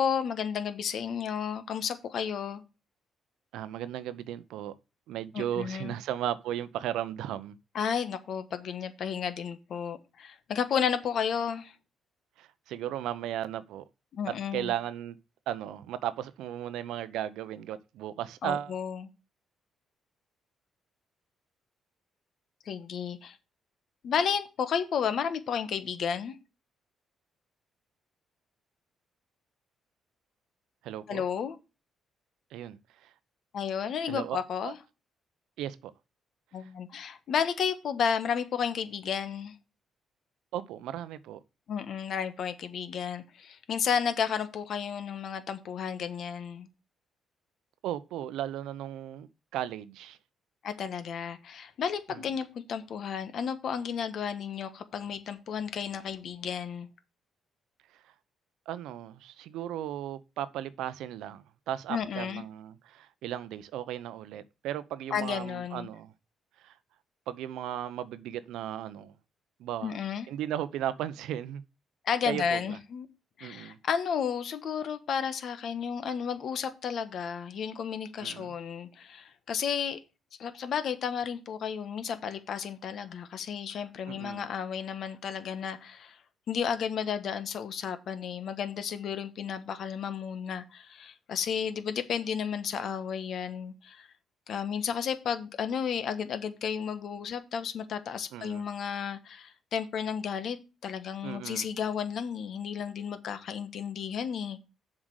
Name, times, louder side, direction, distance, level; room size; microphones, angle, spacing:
voice 1, 0.0-2.6 5.3-5.9 7.7-11.7 14.1-14.7 18.4-19.1 22.6-23.4 24.0-26.4 31.1-31.6 33.5-34.7 36.5-39.6 41.7-46.7 50.6-56.9 61.9-62.4 65.1-65.9 69.8-70.3 72.0-73.1 73.4-80.0 80.4-86.2 86.5-94.1 94.5-104.6, left 7 dB, 65° left, 1.2 m, -32 dB
voice 2, 3.5-4.7 5.1-7.6 12.4-13.8 14.3-15.2 15.5-18.8 30.8-31.3 32.5-33.1 34.1-34.4 34.6-34.7 35.6-35.9 36.6-36.7 40.5-41.4 47.8-50.2 52.1-52.2 58.0-58.1 58.7-66.1 66.6-66.8 67.3-69.1 69.6-69.9 70.3-71.6 72.2-72.8 73.4-73.8 78.2-78.5 84.1-84.5 98.3-98.6 101.2-101.7, right 11 dB, 90° right, 0.7 m, -36 dB
7.4 x 5.0 x 6.4 m
cardioid pair, 90°, 0 cm